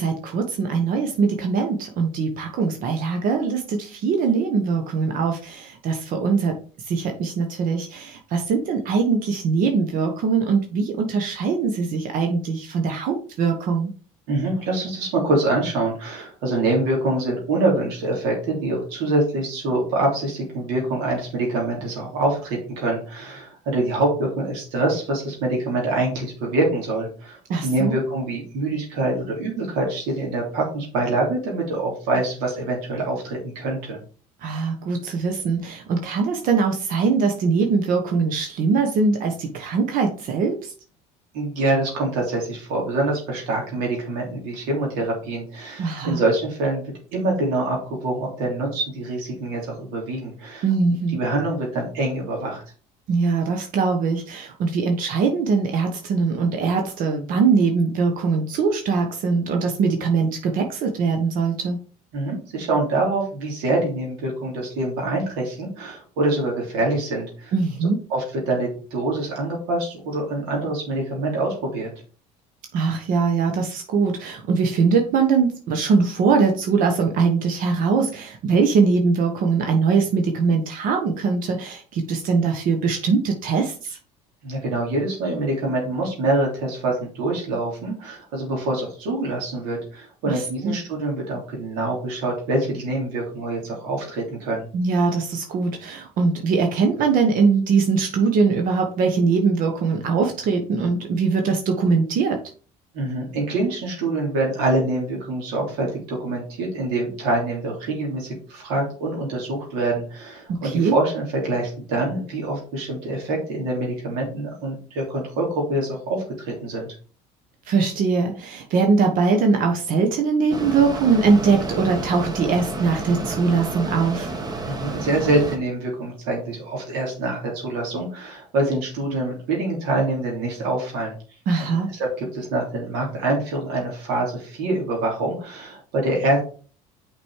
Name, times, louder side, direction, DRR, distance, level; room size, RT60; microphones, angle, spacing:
voice 1, 0.0-6.6 6.8-13.9 27.5-28.0 34.4-40.7 45.8-46.2 50.6-51.2 53.1-61.8 67.5-68.0 72.7-84.0 90.2-90.8 94.7-102.4 110.5-110.9 117.7-124.3 131.5-131.9, right 5 dB, 65° right, 4 dB, 1.3 m, -21 dB
voice 2, 14.3-34.0 41.3-46.8 47.1-50.7 51.1-52.6 62.1-67.5 67.8-71.9 84.4-94.7 102.9-116.9 124.7-131.1 132.0-136.4, right 2 dB, 85° right, -2 dB, 3.1 m, -25 dB
Mechanisms, 120.5-125.6, right 3 dB, 25° right, 1.4 m, -30 dB
6.1 x 5.2 x 4.7 m, 0.40 s
supercardioid pair, 100°, 15 cm